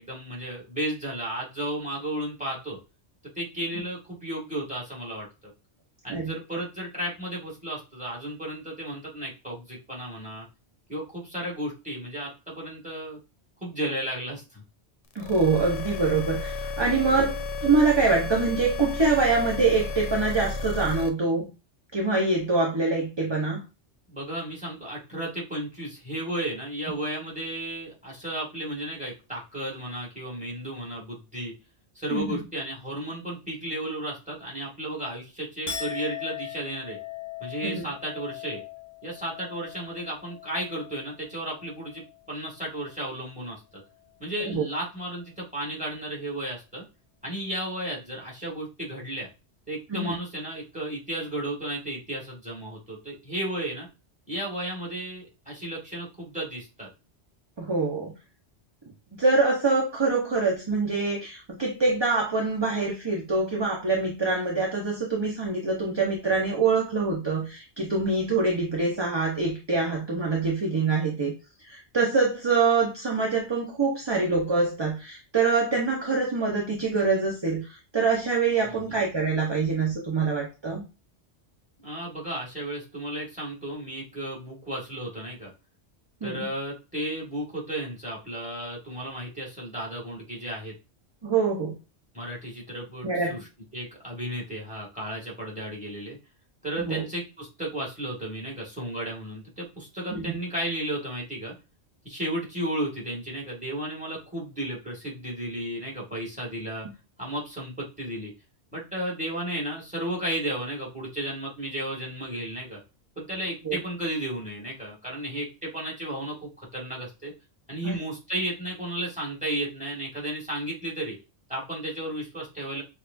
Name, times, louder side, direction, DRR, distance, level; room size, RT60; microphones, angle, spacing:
voice 1, 0.0-2.8 3.4-5.5 6.0-10.5 10.9-13.2 13.6-14.6 17.1-17.3 24.1-31.5 31.9-37.0 37.4-38.6 39.0-43.8 44.2-46.8 47.2-49.3 49.7-53.9 54.3-56.9 78.6-79.0 81.8-85.5 86.2-90.7 92.1-93.4 93.7-96.2 96.6-101.6 102.0-106.9 107.2-108.3 108.7-112.8 113.2-117.3 117.7-121.2 121.5-122.8, right 1 dB, 5° right, -3 dB, 2.0 m, -34 dB
sound 1, 15.1-21.1, left 3 dB, 90° left, 0.9 m, -33 dB
voice 2, 15.1-21.4 21.9-23.6 32.1-32.4 37.6-37.8 44.4-44.6 49.9-50.1 57.6-58.1 59.1-71.3 71.6-80.8 86.2-86.5 91.2-91.7 93.0-93.4 96.8-97.0 100.1-100.4 113.6-113.8 117.8-117.9, right 3 dB, 30° right, -1 dB, 0.7 m, -25 dB
Chink clink, 35.7-42.2 42.6-43.2, left 8 dB, 15° left, 1.1 m, -40 dB
6.4 x 2.4 x 2.5 m, 0.29 s
omnidirectional pair, 1.1 m